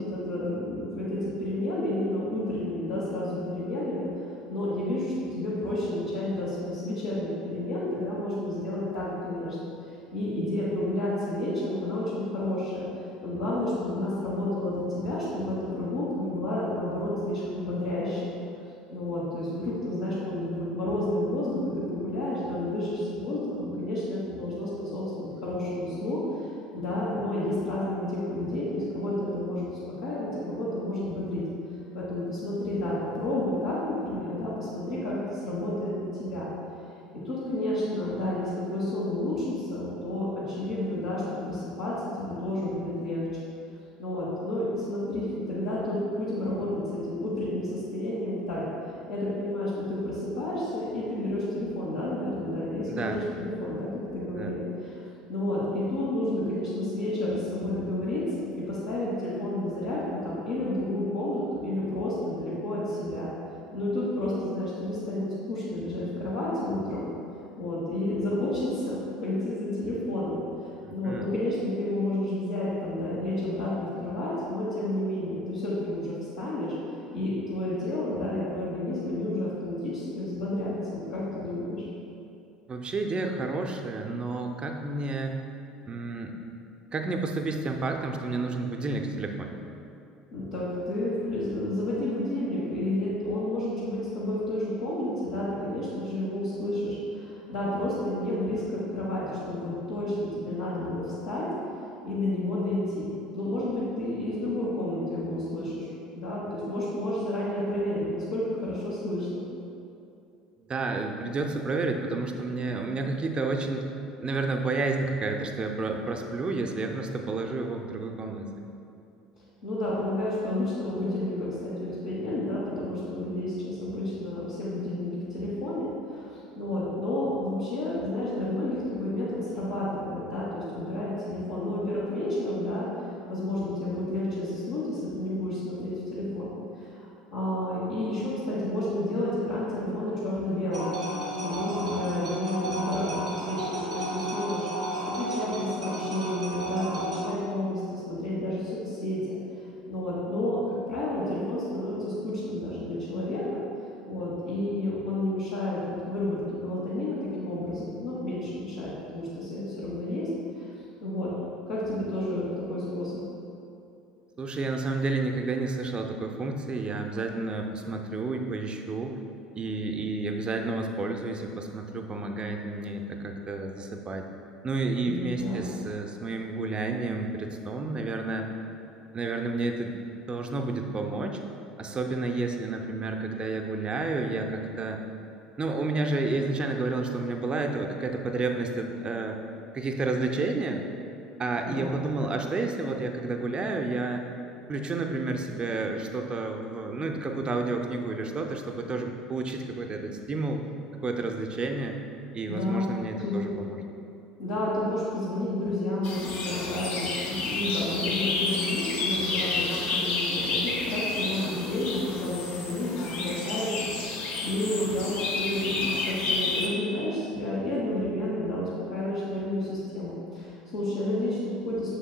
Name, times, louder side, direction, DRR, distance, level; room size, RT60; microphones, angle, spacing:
voice 1, 0.0-4.1 4.5-9.6 10.1-12.9 13.2-18.3 18.9-29.7 30.0-31.4 31.9-36.5 37.1-43.2 44.0-48.6 49.1-58.2 58.6-63.3 63.7-67.1 67.6-70.4 70.6-76.7 77.1-81.9 90.3-101.5 102.0-103.1 103.3-105.9 106.1-109.4 119.6-132.9 133.3-140.9 141.4-144.7 145.0-153.6 154.1-155.8 156.1-160.3 160.5-160.7 161.0-161.3 161.7-163.2 175.0-175.7 191.7-192.0 202.5-203.6 204.4-221.9, left 1 dB, 65° left, -9 dB, 1.1 m, -31 dB
voice 2, 52.9-53.2 54.4-54.6 70.8-71.3 82.7-85.3 85.9-86.3 86.9-89.6 110.7-113.9 114.2-118.5 164.4-169.2 169.5-174.3 174.6-178.5 179.1-180.0 180.3-181.4 181.8-185.0 185.6-189.4 189.7-190.8 191.4-194.2 194.7-200.6 201.0-202.0 202.3-203.8, right 3 dB, 25° right, 3 dB, 0.6 m, -30 dB
sound 1, 140.7-147.3, right 1 dB, 90° right, 1.1 m, -33 dB
sound 2, 206.0-216.7, left 3 dB, 45° left, 0.9 m, -30 dB
7.1 x 6.8 x 2.2 m, 2.6 s
figure-of-eight pair, 65°, 4 cm